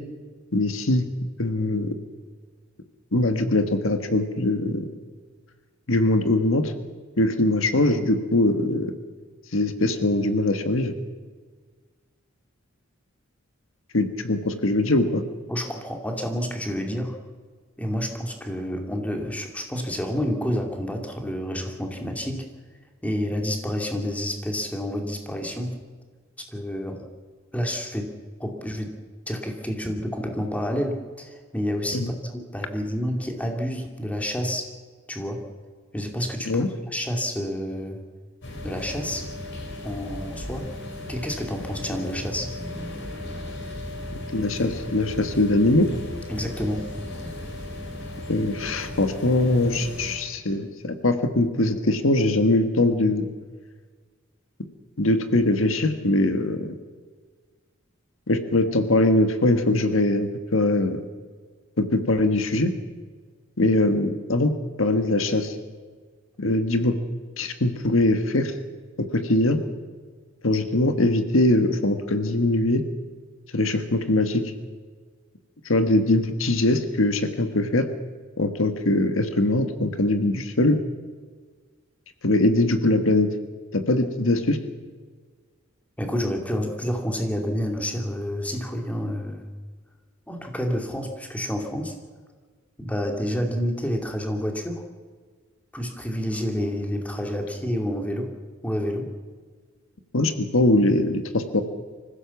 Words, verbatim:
Mais si, euh, bah, du coup, la température de- du monde augmente, le climat change, du coup, euh, ces espèces ont du mal à survivre. Tu, tu comprends ce que je veux dire ou pas? Moi, je comprends entièrement ce que tu veux dire. Et moi, je pense que, on de- je je pense que c'est vraiment une cause à combattre, le réchauffement climatique et la disparition des espèces en voie de disparition. Parce que là, je vais, pro- je vais dire quelque quelque chose de complètement parallèle. Mais il y a aussi, par exemple, bah, des humains qui abusent de la chasse, tu vois. Je ne sais pas ce que tu penses de Ouais. la chasse, euh, de la chasse en soi. Qu'est- Qu'est-ce que tu en penses, tiens, de la chasse? La chasse, la chasse d'animaux. Exactement. Euh, franchement, je- je- c'est c'est la première fois qu'on me pose cette question. J'ai jamais eu le temps de, de trop y réfléchir, mais, euh, mais je pourrais t'en parler une autre fois, une fois que j'aurai un peu, plus, euh, un peu plus parlé du sujet. Mais euh, avant de parler de la chasse, euh, dis-moi, qu'est-ce qu'on pourrait faire au quotidien pour justement éviter, euh, enfin en tout cas diminuer ce réchauffement climatique? Genre des, des petits gestes que chacun peut faire en tant qu'être humain, en tant qu'individu seul, qui pourraient aider du coup la planète. T'as pas des petites astuces? Écoute, j'aurais plusieurs, plusieurs conseils à donner à nos chers euh, citoyens, euh, en tout cas de France, puisque je suis en France. Bah, déjà, limiter les trajets en voiture, plus privilégier les, les trajets à pied ou en vélo, ou à vélo. Moi, je comprends, ou les, les transports.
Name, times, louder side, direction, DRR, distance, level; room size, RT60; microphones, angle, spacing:
voice 1, 0.5-1.0 1.4-1.9 3.1-4.9 5.9-6.7 7.2-8.9 9.5-10.9 13.9-15.2 31.9-32.1 36.5-36.7 44.3-45.9 48.3-53.3 55.0-56.7 58.3-61.0 61.8-62.7 63.6-64.5 64.8-65.5 66.4-67.0 67.4-68.5 69.1-69.6 70.4-72.8 73.5-74.4 75.6-77.9 78.4-80.8 82.2-83.3 83.7-84.6 100.1-101.6, left 2 dB, 80° left, 8 dB, 1.6 m, -22 dB
voice 2, 15.5-17.2 17.8-22.5 23.0-25.8 26.5-27.1 27.5-29.0 29.3-34.7 35.1-35.4 35.9-38.0 38.6-39.3 39.8-40.7 41.1-42.6 46.3-46.9 86.0-89.5 90.3-91.9 92.8-94.8 95.7-98.3 98.6-99.1, equal, 5° left, 3 dB, 2.6 m, -29 dB
sound 1, 38.4-50.2, left 1 dB, 60° left, 4.5 m, -36 dB
25.0 x 15.5 x 7.2 m, 1.5 s
head